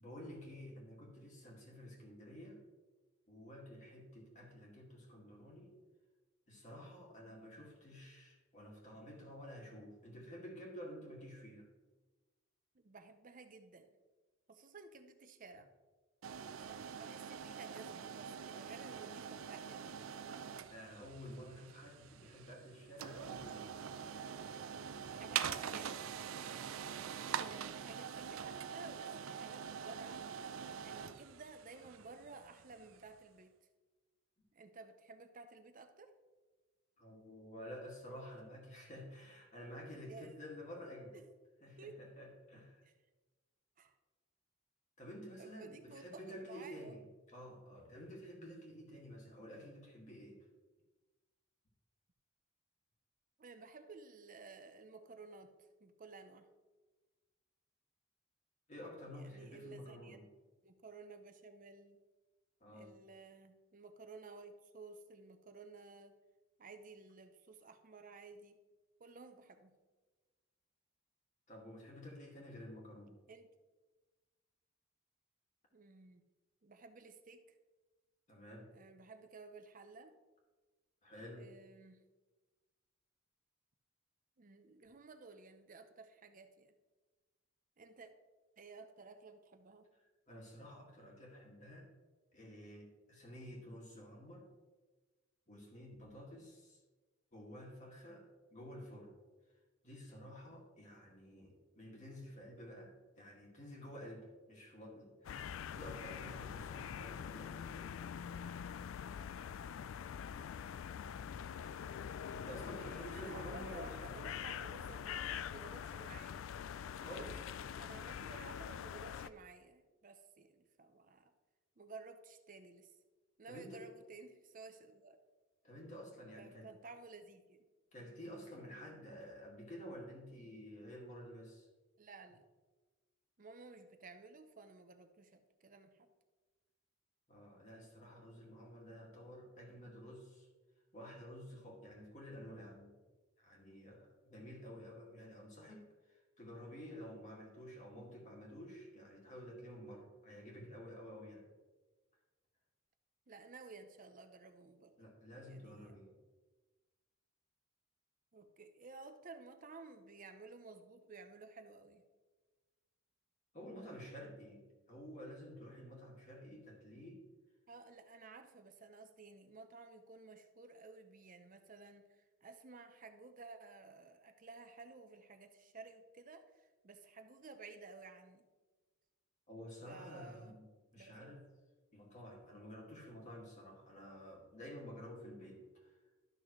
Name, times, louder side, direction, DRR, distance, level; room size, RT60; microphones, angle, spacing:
voice 1, 0.0-2.6 3.3-5.7 6.5-11.7 20.7-23.7 37.0-41.2 41.6-42.9 45.0-47.0 47.3-50.4 58.7-60.3 62.6-62.9 71.5-73.2 78.3-78.7 81.0-81.5 90.3-91.9 92.3-94.4 95.5-96.8 97.3-99.1 99.8-107.8 112.3-114.4 116.9-117.3 123.5-123.8 125.6-126.7 127.9-131.7 137.3-140.5 140.9-142.9 143.4-151.4 155.0-156.1 163.5-167.2 179.5-180.7 180.9-181.4 181.9-186.0, equal, 35° left, -1 dB, 2.1 m, -51 dB
voice 2, 12.7-13.9 14.5-15.7 16.6-20.0 21.2-21.3 25.1-25.9 26.4-26.5 26.8-33.5 34.5-36.1 40.1-40.3 41.1-41.3 41.8-42.0 42.8-42.9 43.8-44.0 45.4-47.0 53.4-56.5 59.1-60.3 60.6-62.0 62.7-66.2 66.6-68.6 69.0-69.8 73.3-73.5 75.7-76.2 76.6-77.4 78.7-80.1 81.4-82.1 84.4-86.7 87.8-88.1 88.6-89.9 112.4-112.5 112.8-116.3 117.1-121.3 121.8-122.9 123.4-125.2 126.4-127.6 132.0-132.4 133.4-136.1 153.3-154.9 155.4-156.0 158.3-162.0 167.7-178.4 179.8-180.6 180.9-181.4, right 3 dB, 40° right, 8 dB, 0.6 m, -55 dB
sound 1, 16.2-33.1, right 7 dB, 85° right, 0.5 m, -44 dB
sound 2, 105.2-119.3, left 8 dB, 70° left, 0.3 m, -45 dB
12.0 x 6.3 x 3.1 m, 1.2 s
head